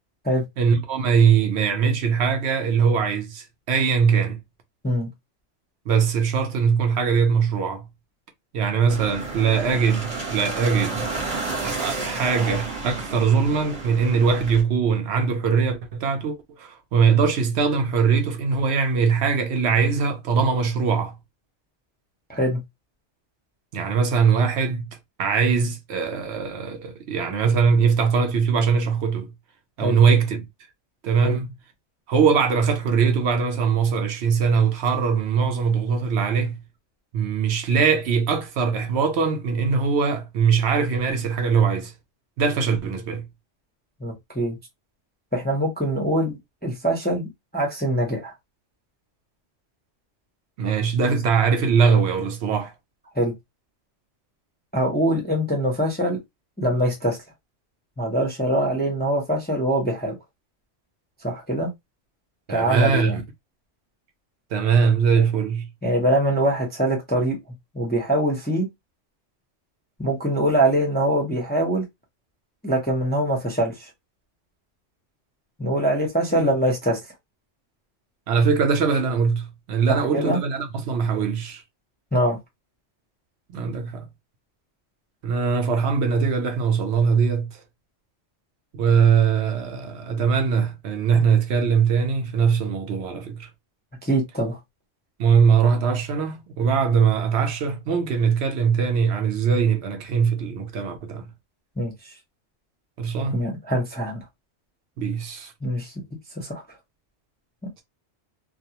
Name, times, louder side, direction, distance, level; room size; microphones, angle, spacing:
voice 1, 0.6-4.4 5.9-7.8 8.5-11.1 11.6-21.1 23.7-29.3 29.8-30.5 31.0-31.5 32.1-36.6 37.1-41.9 42.4-43.3 50.6-52.7 62.5-63.2 64.5-65.7 76.3-76.5 78.3-81.6 83.5-84.1 85.2-87.6 88.7-93.5 95.2-101.3 103.0-103.4 105.0-105.5, right 6 dB, 70° right, 0.8 m, -21 dB
sound 1, 8.9-14.6, right 3 dB, 35° right, 0.9 m, -31 dB
voice 2, 22.3-22.6 29.8-30.0 31.2-31.4 44.0-44.6 45.3-48.3 53.1-53.3 54.7-56.2 56.6-57.2 58.0-60.2 61.2-61.7 62.5-63.2 65.8-67.4 67.7-68.7 70.0-71.8 72.6-73.9 75.6-77.0 79.9-80.4 82.1-82.4 94.0-94.6 101.8-101.9 103.3-104.2 105.6-105.9 106.4-106.6, right 1 dB, 10° left, 0.5 m, -23 dB
2.3 x 2.1 x 2.8 m
omnidirectional pair, 1.2 m